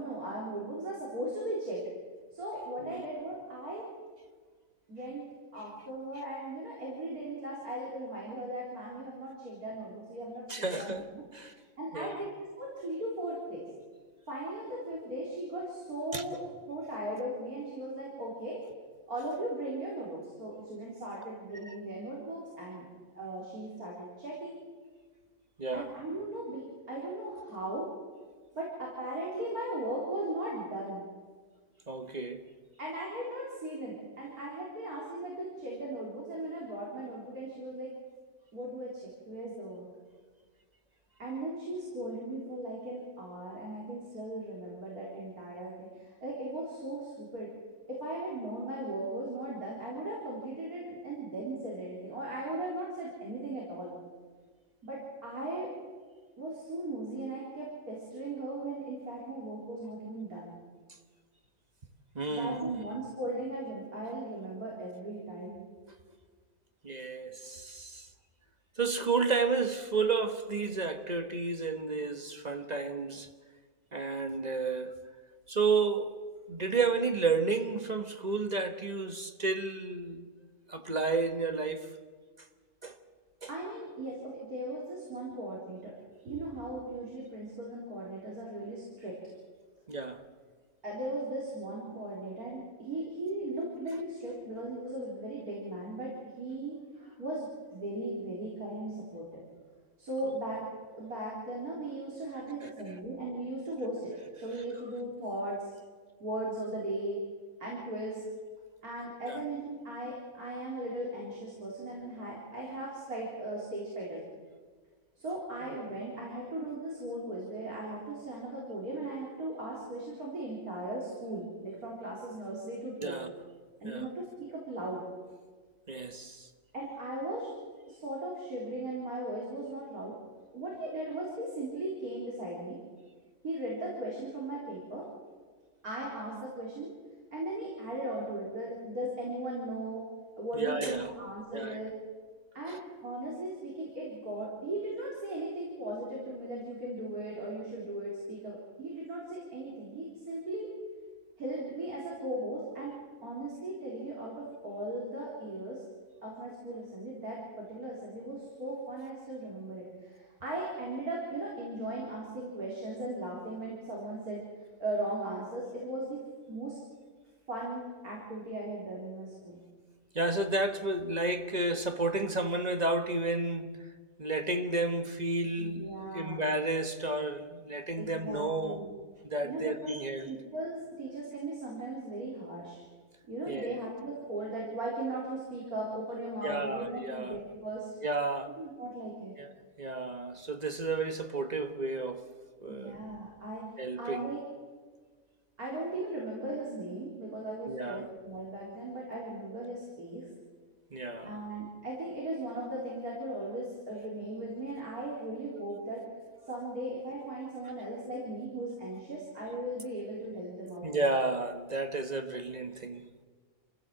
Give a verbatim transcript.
No, our notebooks are supposed to be checked. So what I did was I went after her, and you know every day in class I'll remind her that ma'am, you have not checked our notebooks, you have not checked our notebook. And I Yeah. did this for three to four days. Finally, on the fifth day, she got so so tired of me, and she was like, "Okay, all of you bring your notebooks." So students started bringing their notebooks, and uh, she started checking. And Yeah. I don't know, be- I don't know how, but apparently my work was not done. Okay. And I had not seen it. And I had been asking her to check the notebooks. And when I brought my notebook, and she was like, "What do I check? Where's the work?" And then she scolded me for like an hour, and I can still remember that entire thing. Like, it was so stupid. If I had known my work was not done, I would have completed it and then said anything, or I would have not said anything at all. But I was so nosy, and I kept pestering her when in fact my work was not even done. That is Hmm. one scolding I rem- I'll remember every time. Yes. So school time is full of these activities and these fun times. And uh, so, did you have any learning from school that you still apply in your life? I mean, yes, okay, there was this one coordinator. You know how usually principals and coordinators are really strict. Yeah. Uh, there was this one coordinator, and he he looked very strict because he was a very big man, but he was very very kind and supportive. So back back then, no, we used to have this assembly, and we used to host it. So we used to do thoughts, words of the day, and quiz. And as I Yeah. mentioned, I I am a little anxious person, and I, I have slight uh, stage fright as well. So I went, I had to do this whole quiz where I have to stand on the podium, and I have to ask questions from the entire school, like from classes nursery to twelfth. Yeah. And you Yeah. have to speak up loud. Yes. And I was sort of shivering, and my voice was not loud. What he did was he simply came beside me. He read the question from my paper. I asked the question, and then he added on to it. Does, does anyone know? What do you Yeah. think Yeah. the answer Yeah. is? And honestly speaking, it got, he did not say anything positive to me that you can do it or you should do it, speak up. He did not say anything. He simply helped me as a co-host. And honestly telling you, out of all the years of my school assembly, that particular assembly was so fun. I still remember it. I ended up, you know, enjoying asking questions and laughing when someone said uh, wrong answers. It was the f- most fun activity I had done in my school. Yeah, so that's w- like uh, supporting someone without even letting them feel Yeah. embarrassed or letting them Exactly. know You that know, they're because being helped. teachers teachers can be sometimes very harsh. You know, they have Yes. to scold that why cannot you speak up, open your mouth, you Yeah, did not yeah, get first. I yeah, did not like it. yeah, yeah. So this is a very supportive way of uh, Yeah, I helping. I I don't even remember his name because I was quite Yeah, small back then, but I remember his face. yeah, And I think it is one of the things that will always uh, remain with me. And I really hope that someday, if I find someone else like me who's anxious, I will be able to help them out too. yeah. That is a brilliant thing.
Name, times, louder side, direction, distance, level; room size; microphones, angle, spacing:
voice 1, 0.0-1.8 2.3-3.9 4.9-13.7 14.3-18.6 19.1-22.9 23.1-24.6 25.7-27.9 28.5-31.1 32.8-37.9 38.5-39.9 41.2-47.5 47.9-54.0 54.8-55.7 56.4-60.5 62.3-65.6 83.5-85.9 86.2-89.2 90.8-99.4 100.0-105.7 106.2-107.2 107.6-108.2 108.8-114.2 115.2-123.2 123.8-125.0 126.7-127.6 127.9-130.2 130.5-132.8 133.4-135.1 135.8-136.9 137.3-140.1 140.4-142.0 142.5-150.7 151.4-153.0 153.2-155.8 156.2-164.4 164.8-166.8 167.5-169.6 175.6-176.5 178.0-178.9 179.4-179.9 180.2-182.8 183.3-187.9 188.6-189.3 192.7-193.7 194.0-194.4 195.6-200.3 201.2-206.1 206.5-211.0, right 1 dB, 75° right, 4.5 m, -38 dB
voice 2, 10.5-11.5 11.9-12.1 16.1-16.2 21.6-21.8 25.6-25.9 31.9-32.5 62.1-63.1 66.8-68.1 68.8-73.3 73.9-75.0 75.5-76.2 76.5-80.3 80.7-81.9 82.8-83.0 83.4-83.5 89.9-90.2 109.2-109.4 123.0-123.3 123.8-124.1 125.9-126.5 140.5-141.1 141.5-141.8 142.7-142.8 170.1-173.8 174.2-178.8 179.2-180.3 183.5-183.8 186.4-187.4 188.0-188.6 189.4-189.5 189.8-192.2 192.6-192.9 193.8-194.3 197.7-198.1 200.9-201.4 210.8-213.1, right 3 dB, 30° right, 1.2 m, -32 dB
27.0 x 16.0 x 7.7 m
omnidirectional pair, 1.6 m